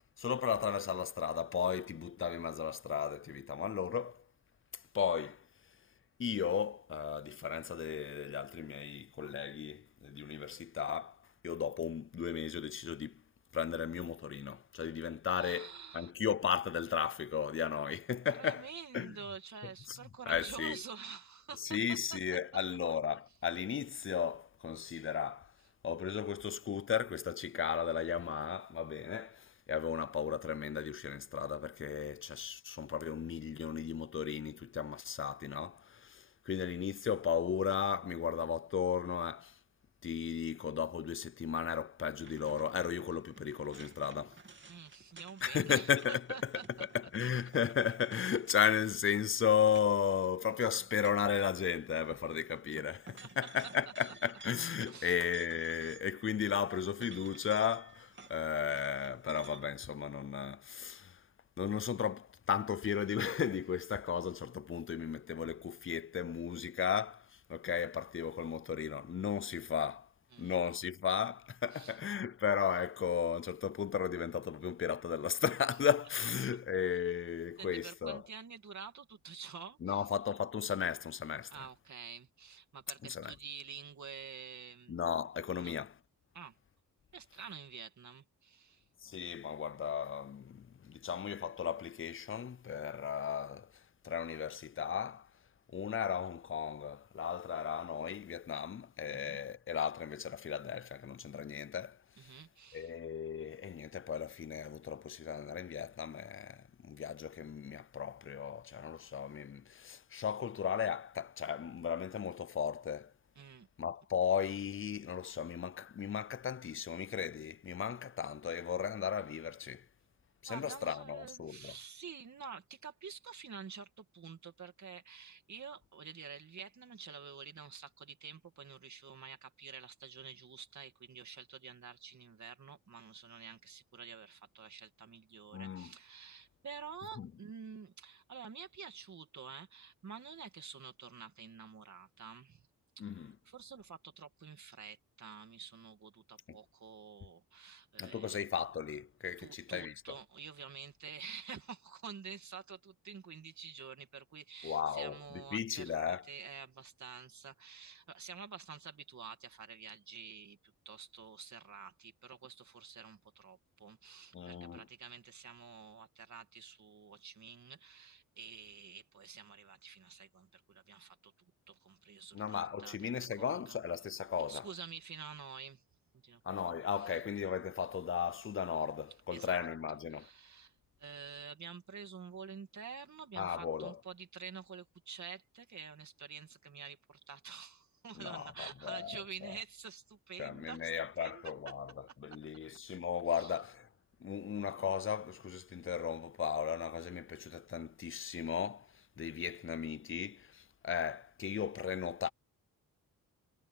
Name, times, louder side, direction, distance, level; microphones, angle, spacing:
voice 1, 0.2-4.2 4.9-5.4 6.2-11.2 11.4-13.2 13.5-18.7 18.9-19.1 19.9-20.0 20.3-20.8 21.6-25.5 25.8-39.5 40.0-44.4 45.4-46.5 46.9-61.2 61.6-70.1 70.4-78.2 79.8-81.5 83.1-83.3 84.9-85.9 89.0-93.7 94.0-95.3 95.7-102.3 102.7-113.1 113.8-119.8 120.4-121.7 135.5-135.9 137.2-137.3 143.0-143.3 146.5-146.6 148.0-149.9 154.6-155.2 155.5-156.2 164.3-164.9 172.3-174.7 176.4-180.3 183.4-184.0 188.2-189.5 190.4-191.9 192.2-193.9 194.2-198.9 199.2-202.3, left 8 dB, 35° left, 0.5 m, -35 dB
voice 2, 15.4-16.1 18.3-22.2 44.7-46.9 53.2-53.3 54.9-55.2 70.3-70.5 71.7-72.0 77.6-80.1 81.5-85.1 85.6-85.8 86.3-86.5 87.1-88.8 99.1-99.4 102.2-102.9 113.4-113.7 120.5-142.6 143.0-148.4 149.4-160.6 160.9-171.3 171.7-173.8 174.5-175.8 176.2-177.2 179.3-180.7 181.0-190.9 191.2-191.4 192.3-192.4 193.4-193.5, right 6 dB, 50° right, 2.4 m, -49 dB
sound 1, 42.2-51.7 52.0-56.3 56.6-59.6, right 4 dB, 30° right, 2.5 m, -55 dB
wide cardioid pair, 140°, 36 cm